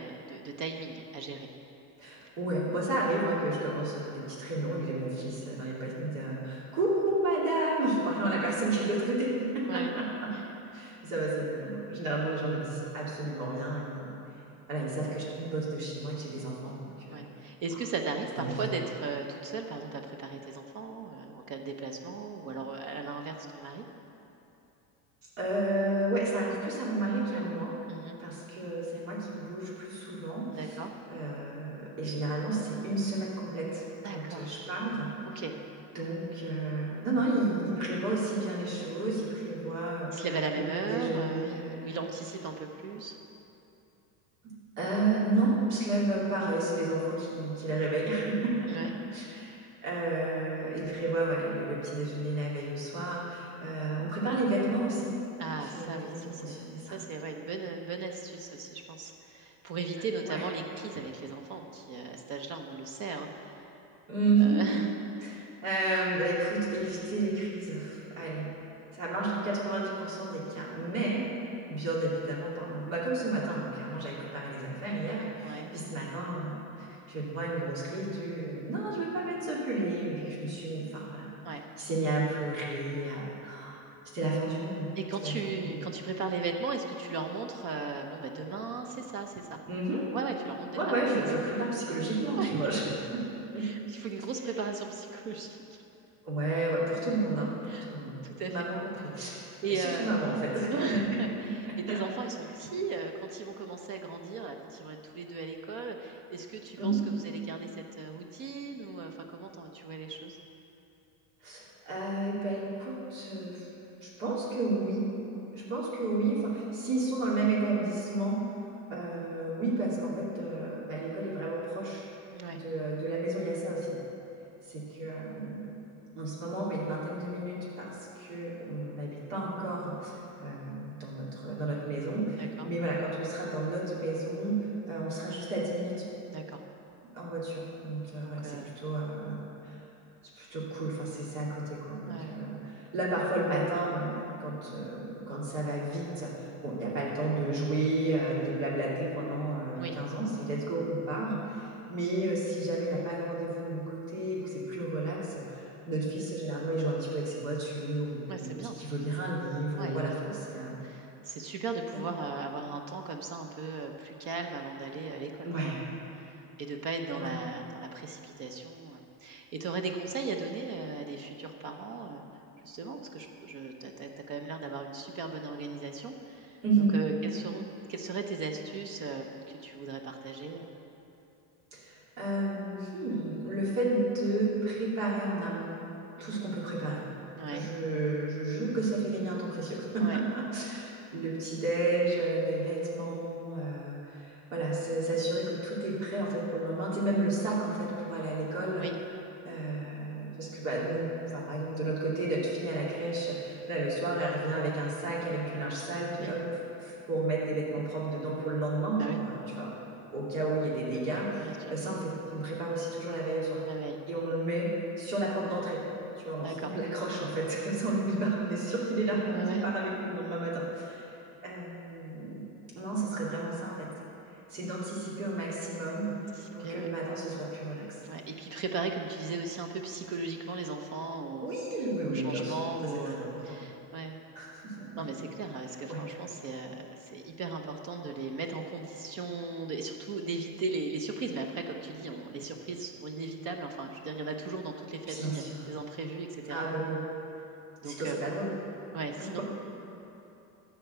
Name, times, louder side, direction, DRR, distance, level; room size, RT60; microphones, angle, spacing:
voice 1, 0.0-1.5 9.7-9.9 17.1-23.8 27.9-28.2 30.5-30.9 34.0-34.5 35.3-35.5 40.1-43.2 48.7-48.9 55.4-56.6 56.9-63.6 64.4-65.6 75.4-75.7 81.4-81.6 85.0-89.6 90.1-90.9 91.3-91.4 92.4-92.7 93.6-95.6 97.7-97.9 98.2-98.6 99.6-100.2 100.7-101.3 101.8-110.4 122.3-122.6 132.4-132.7 136.3-136.6 138.1-138.7 142.1-142.3 149.8-150.0 158.3-158.8 159.8-160.1 160.8-165.8 166.2-172.2 172.6-180.8 186.2-186.4 187.4-187.7 190.0-190.2 198.8-198.9 206.2-206.5 209.0-209.2 211.4-211.7 213.6-214.0 216.4-216.7 219.3-219.6 226.4-226.9 228.0-231.5 232.1-233.2 233.4-234.2 234.9-246.7 247.8-248.2 248.9-249.4, right 4 dB, 50° right, 4 dB, 0.9 m, -37 dB
voice 2, 2.0-10.3 10.7-14.1 14.7-17.2 18.4-18.6 25.4-27.7 28.2-30.8 31.1-35.4 35.9-40.3 40.5-42.0 44.4-55.1 55.6-57.0 60.2-60.4 64.1-64.7 65.2-68.5 68.9-71.2 71.7-81.3 81.8-83.8 84.1-85.0 85.2-85.8 89.7-90.1 90.7-92.8 93.5-93.7 96.2-99.4 99.7-101.0 101.4-102.0 106.8-107.0 111.4-113.7 114.0-115.1 115.5-118.4 118.9-122.1 122.5-124.0 124.7-125.6 126.2-127.9 128.1-130.1 130.4-135.9 137.1-139.4 139.7-139.8 140.4-146.3 146.6-160.7 165.4-165.8 167.1-167.4 176.6-177.0 181.7-185.7 186.2-187.0 187.5-198.8 199.4-206.4 206.8-209.7 210.1-213.6 214.1-214.7 215.0-215.8 216.1-221.1 221.4-222.5 222.8-223.9 224.5-226.1 226.5-227.8 231.4-232.6 232.8-233.6 234.3-235.2 235.9-236.0 245.1-245.7 246.5-247.0 247.8-248.5 249.2-249.4, right 2 dB, 75° right, -6 dB, 2.8 m, -32 dB
13.0 x 4.6 x 8.0 m, 2.9 s
supercardioid pair, 150°, 41 cm